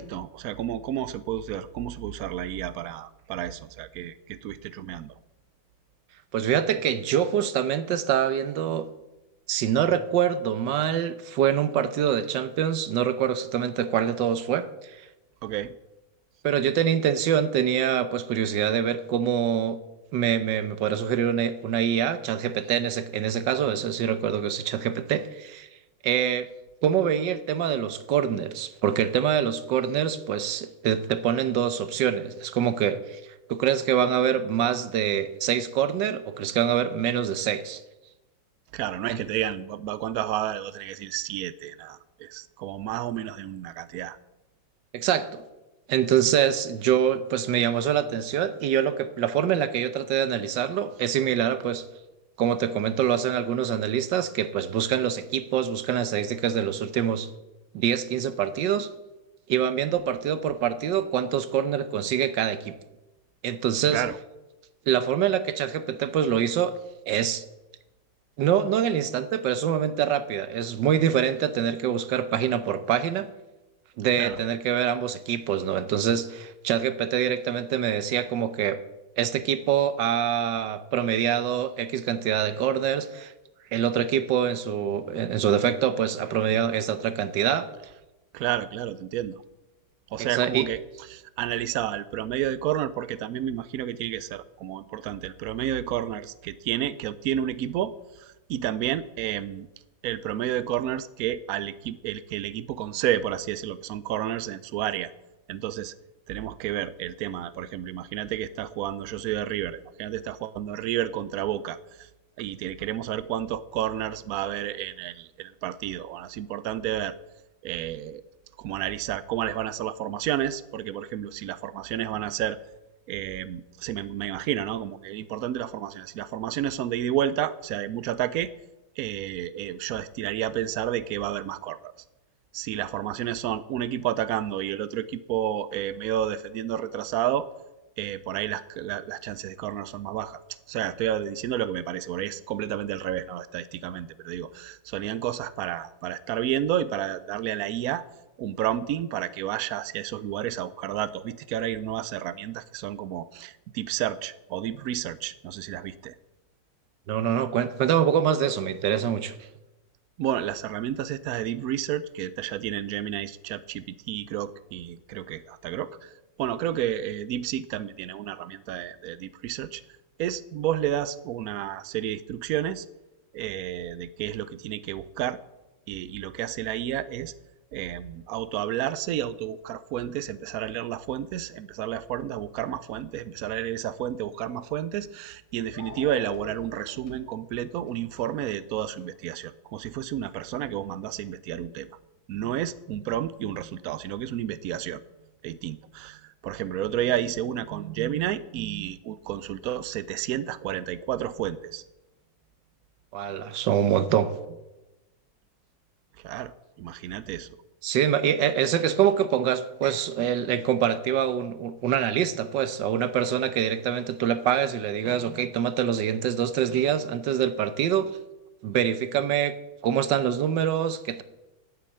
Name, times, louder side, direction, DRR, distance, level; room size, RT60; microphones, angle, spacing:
voice 1, 0.0-5.1 15.4-15.8 38.7-44.2 63.9-64.2 74.2-74.4 88.3-89.4 90.1-90.8 91.1-99.7 100.0-105.1 105.5-105.9 106.3-112.1 112.4-117.2 117.6-118.2 118.6-122.6 123.1-128.5 129.0-131.9 132.5-137.5 138.0-140.4 140.7-148.1 148.4-156.2 160.2-166.1 166.4-169.8 170.2-172.9 173.3-175.4 175.9-177.3 177.7-191.9 192.3-195.0 195.4-201.8 206.2-207.6, right 11 dB, 85° right, 15 dB, 0.8 m, -31 dB
voice 2, 6.3-8.9 9.5-15.0 16.4-19.8 20.1-25.7 26.0-26.5 26.8-33.2 33.5-37.8 39.1-39.2 44.9-45.4 45.9-51.8 52.4-57.3 57.7-58.9 59.5-62.8 63.4-64.0 64.9-66.8 67.1-67.4 68.4-73.3 74.0-78.8 79.2-83.3 83.7-87.7 90.3-90.7 157.1-159.3 203.1-204.3 207.8-218.1 218.6-219.6 219.8-221.2, right 9 dB, 70° right, 13 dB, 1.4 m, -25 dB
Dog, 184.7-184.8 185.7-189.1, left 3 dB, 70° left, 2.5 m, -46 dB
9.8 x 8.3 x 8.5 m, 1.0 s
omnidirectional pair, 2.2 m